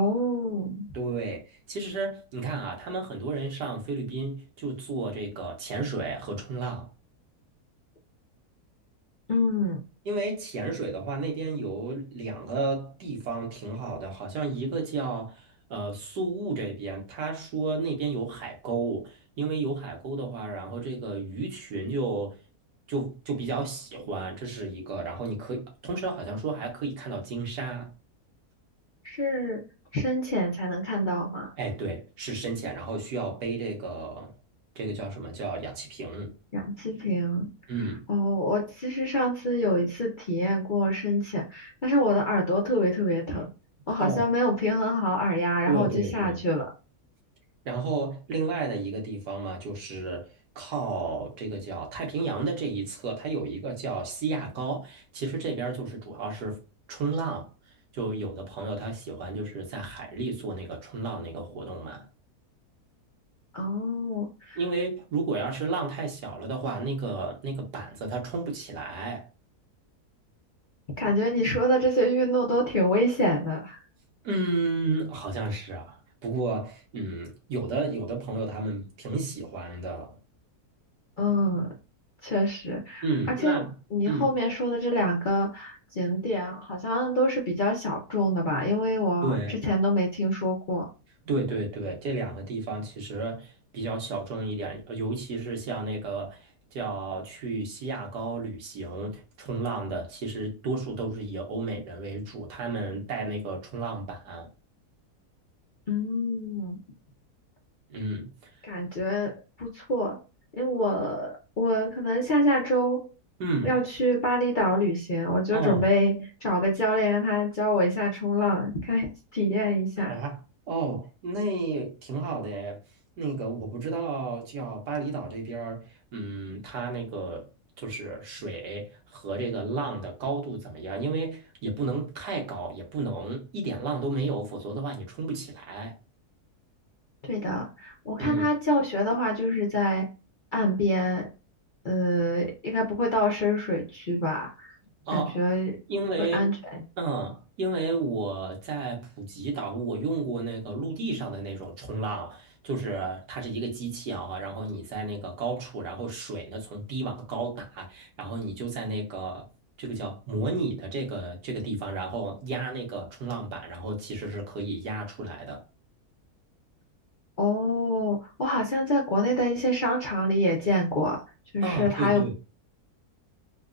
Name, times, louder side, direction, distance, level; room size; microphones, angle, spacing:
voice 1, 0.0-0.8 9.3-9.8 29.0-29.6 29.9-31.5 36.5-37.5 38.1-43.5 43.9-46.7 63.5-64.6 71.0-73.8 81.2-81.7 82.2-83.1 83.4-83.6 83.9-90.9 105.9-106.8 108.6-110.2 110.6-113.1 113.6-119.1 119.3-120.2 137.3-140.1 140.5-141.3 141.8-144.7 145.1-145.7 146.3-146.5 167.4-171.2 171.5-172.3, equal, 50° left, 0.6 m, -26 dB
voice 2, 0.9-6.9 10.0-22.4 22.9-27.9 31.6-34.3 34.7-36.3 37.7-38.0 44.0-44.3 45.7-46.4 47.6-50.3 50.5-56.6 56.9-57.5 57.9-62.1 64.5-69.3 74.2-80.2 83.0-83.7 84.0-84.3 89.2-89.6 91.2-104.5 107.9-108.3 113.4-113.8 115.5-115.9 120.0-120.4 120.7-122.8 123.2-127.5 127.8-136.0 138.2-138.5 145.0-145.4 145.9-146.5 147.0-159.5 159.8-165.6 171.6-172.3, right 3 dB, 90° right, 1.6 m, -32 dB
4.0 x 2.3 x 2.4 m
omnidirectional pair, 1.7 m